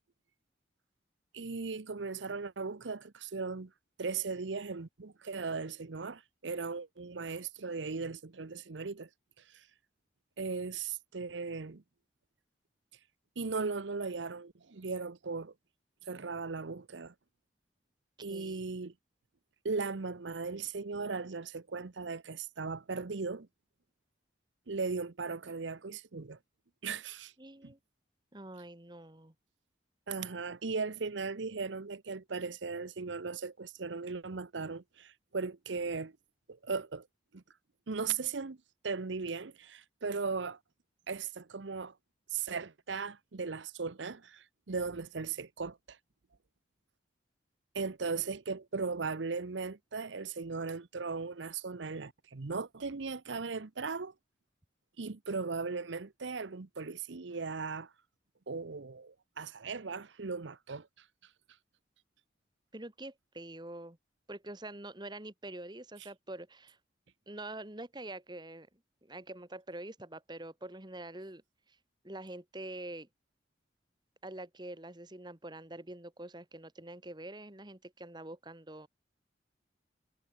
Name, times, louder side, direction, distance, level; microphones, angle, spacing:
voice 1, 1.3-3.7 4.0-9.1 10.4-11.8 13.4-15.5 16.1-17.1 18.2-18.9 19.6-23.5 24.7-26.4 26.8-27.3 27.6-27.7 30.1-36.1 36.5-37.1 37.3-37.4 37.9-38.6 38.8-40.6 41.1-41.9 42.3-46.0 47.7-54.1 55.0-57.9 58.5-60.9, right 4 dB, 85° right, 0.8 m, -37 dB
voice 2, 18.2-18.6 27.4-27.8 28.3-29.3 62.7-64.0 64.3-66.8 67.3-68.7 69.0-71.4 71.7-71.8 72.0-73.1 74.2-78.9, right 1 dB, 25° right, 1.8 m, -45 dB
head